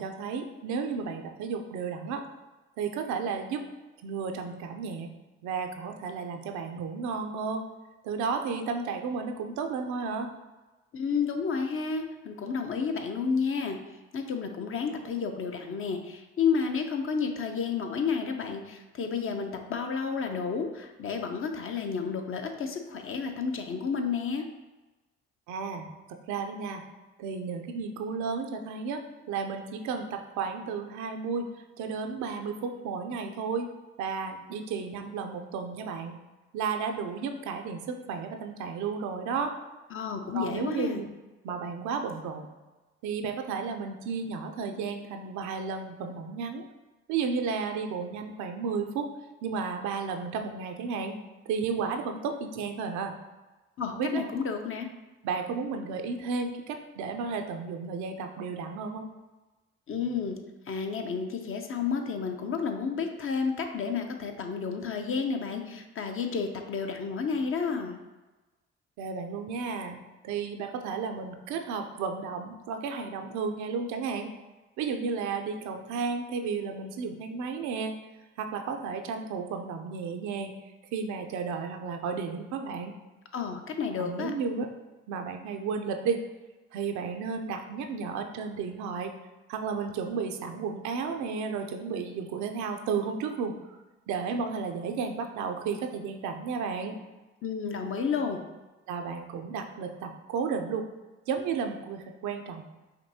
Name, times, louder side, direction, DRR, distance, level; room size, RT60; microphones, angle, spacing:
voice 1, 0.0-2.2 2.8-3.6 4.0-5.1 5.4-7.6 8.0-10.3 25.5-25.9 26.3-26.8 27.2-29.0 29.3-31.5 31.8-33.7 34.0-36.2 36.5-39.5 40.3-41.1 41.4-42.5 43.0-46.6 47.1-49.1 49.4-51.2 51.5-53.1 53.9-54.2 55.2-59.1 69.0-74.3 74.8-77.9 78.4-80.6 80.9-82.9 84.0-84.7 85.1-86.2 86.7-89.1 89.5-93.8 94.1-97.0 98.9-100.9 101.3-102.6, right 5 dB, 75° right, 5 dB, 0.5 m, -33 dB
voice 2, 10.9-13.8 14.1-24.5 39.9-41.0 53.8-54.9 59.9-60.4 60.7-68.0 83.3-84.3 97.4-98.4, left 5 dB, 45° left, 5 dB, 0.6 m, -31 dB
5.1 x 2.6 x 2.7 m, 1.1 s
hypercardioid pair, 50°, 29 cm